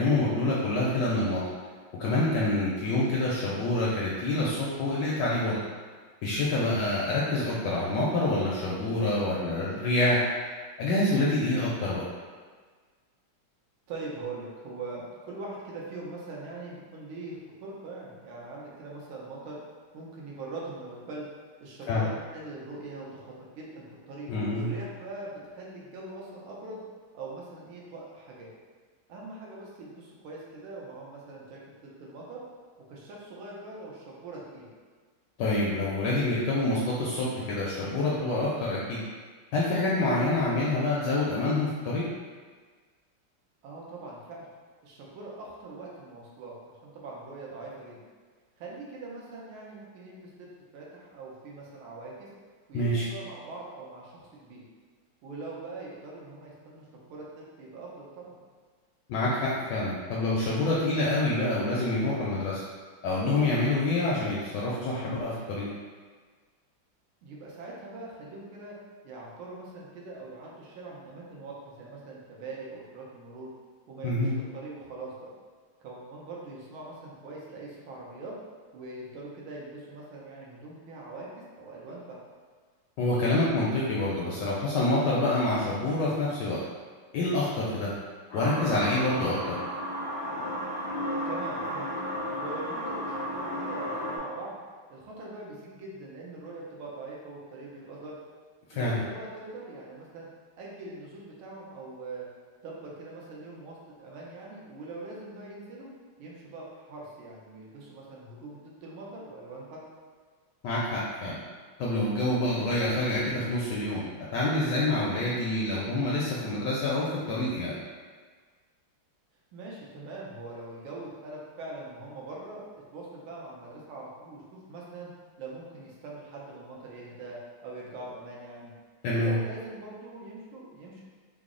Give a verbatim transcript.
ودوا لك كلّها كده من المَيّة، وكمان كان في يوم كده الشبورة كانت تقيلة الصبح وقلقت عليه برضه. في الشتا بقى أركّز أكتر على المطر والّا الشبورة والّا الرياح؟ أجهّز ولادي لإيه أكتر بقى؟ طيب هاقول لِك، هو كل واحد كده فيهم مثلًا يعني بيكون ليه خطورته يعني، يعني عندِك كده مثلًا المطر ممكن يبردهم لو اتبل، الشبورة فعلًا. بتقلل الرؤية وتخاطر جدًا في الطريق، اهم. والرياح بقى بتخلّي الجو مثلًا أبرد أو مثلًا إيه توقّع حاجات. أهم حاجة بس يلبسوا كويس كده ومعاهم مثلًا جاكيت ضد المطر، وكشاف صغير بقى لو الشبورة تقيلة. طيب لو ولادي بيركبوا مواصلات الصبح كده الشبورة بتبقى أخطر أكيد، هل في حاجات معيّنة أعملها بقى تزوّد أمانهم في الطريق؟ آه طبعًا فعلًا، الشبورة أخطر وقت المواصلات عشان طبعًا الرؤية ضعيفة جدًا. خلّيه كده مثلًا يعني ممكن يلبس لبس فاتح أو فيه مثلًا عواكس، ويمشوا ماشي. بقى مع بعض أو مع شخص كبير، ولو بقى يقدروا إن هم يستنوا شبورة تخف يبقى أفضل طبعًا. معاك حق فعلًا. طب لو الشبورة تقيلة أوي بقى ولازم يروحوا المدرسة، أقول لهم يعملوا إيه عشان يتصرّفوا صح بقى في الطريق؟ يبقى ساعتها بقى خلّيهم كده يعبّروا مثلًا كده أو يعدّوا الشارع من أماكن واضحة، زي مثلًا كباري أو إشارات المرور، وما يمشوش اهم. في الطريق وخلاص بقى. كمان برضه يسمعوا مثلًا كويس لأي صوت عربيات، ويفضلوا كده يلبسوا مثلًا يعني هدوم فيها عواكس أو ألوان فاتحة. هو كلامك منطقي برضه، بس لو حصل مطر بقى مع شبورة في نفس الوقت، إيه الأخطر في ده؟ وأركّز على إيه برضه أكتر؟ تمام فهمتِك. هو لو المطر والشبورة كده جُم مع بعض، الخطر بقى بيزيد جدًا، لإن الرؤية بتبقى ضعيفة والطريق بيبقى ظلمة. لو فعلًا. أنت بقى تقدر يعني مثلًا أجّل النزول بتاعهم أو آه، دبّر كده مثلًا ليهم مواصلة أمان يعني، ولو لازم بقى ينزلوا، يمشوا بقى بحرص يعني، ويلبسوا مثلًا هدوم ضد المطر وألوان فاتحة. معاك حق فعلًا. طب لو الجو بقى اتغيّر فجأة كده في نُص اليوم، أتعامل إزاي مع ولادي لو هم لسه في المدرسة أو في الطريق يعني؟ ماشي تمام، هو لو الجو اتقلب فعلًا وهُم برّه، اتواصل بقى مع المدرسة على طول، وشوف مثلًا لو ممكن يستنوا لحد ما المطر يهدى أو يرجعوا بأمان يعني، ولو تمام. لازم برضه يمشوا، يمشوا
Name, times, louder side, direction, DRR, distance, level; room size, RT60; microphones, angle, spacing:
voice 1, 0.0-1.4 2.0-5.6 6.2-10.3 10.8-12.0 21.9-22.0 24.3-24.7 35.4-39.0 39.5-42.0 52.7-53.0 59.1-62.6 63.0-65.7 74.0-74.4 83.0-86.6 87.1-87.9 88.3-89.6 98.8-99.0 110.6-111.4 111.8-114.1 114.3-117.8 129.0-129.4, left 2 dB, 75° left, -6 dB, 1.0 m, -27 dB
voice 2, 13.9-19.6 19.9-21.3 21.6-26.8 27.1-28.5 29.1-32.4 32.9-34.7 40.6-40.8 43.6-44.5 44.8-48.0 48.6-50.5 50.7-52.3 52.7-54.6 55.2-58.4 67.2-68.8 69.0-73.5 73.9-75.3 75.8-78.3 78.7-82.2 91.2-91.9 92.3-94.6 94.9-98.1 98.7-100.3 100.6-102.2 102.6-105.9 106.2-109.8 119.5-125.1 125.4-128.7 129.1-131.0, right 2 dB, 80° right, -4 dB, 1.6 m, -42 dB
sound 1, 88.3-94.2, equal, 50° left, 0.6 m, -33 dB
3.9 x 2.0 x 3.6 m, 1.5 s
omnidirectional pair, 2.3 m